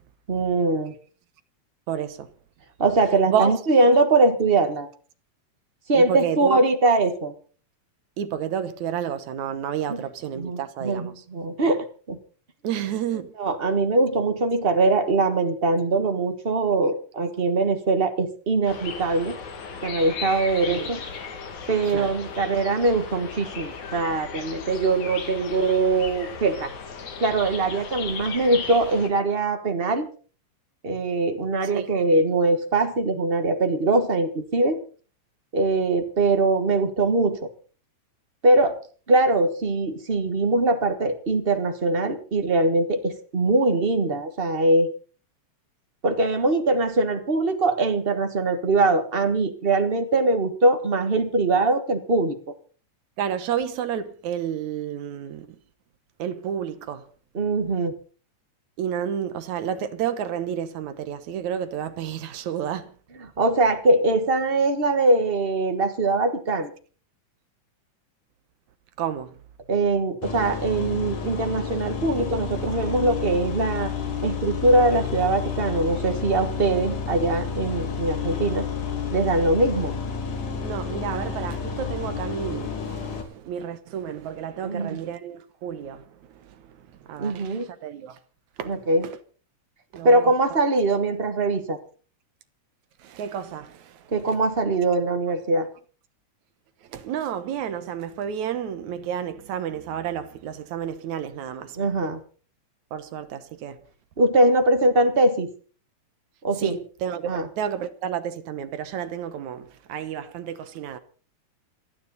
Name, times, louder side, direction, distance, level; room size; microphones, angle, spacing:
voice 1, 0.3-0.9 2.8-4.9 5.9-7.3 9.9-10.0 10.3-12.2 13.4-19.4 19.8-21.0 21.7-26.7 27.2-30.1 30.8-34.8 35.5-37.5 38.4-38.8 39.1-44.9 46.0-52.4 57.3-57.9 63.4-66.7 69.7-73.9 74.2-78.7 79.1-79.9 84.6-85.0 87.2-87.7 88.6-89.0 90.0-91.8 94.1-95.7 101.8-102.2 104.2-105.5 106.4-106.7 107.2-107.5, right 2 dB, 55° right, 0.6 m, -22 dB
voice 2, 1.9-2.3 3.3-3.5 5.9-6.6 8.2-11.2 12.6-13.3 20.7-21.0 21.9-22.1 31.6-31.9 53.2-55.6 56.2-57.1 58.8-63.0 69.0-69.4 80.6-88.2 88.6-89.2 89.9-90.3 93.0-94.1 96.8-101.8 102.9-103.8 106.6-111.0, right 9 dB, 70° right, 2.3 m, -31 dB
sound 1, 18.7-29.1, left 5 dB, 65° left, 3.5 m, -36 dB
sound 2, 70.2-83.2, left 6 dB, 85° left, 4.0 m, -30 dB
28.0 x 9.6 x 4.1 m
omnidirectional pair, 3.6 m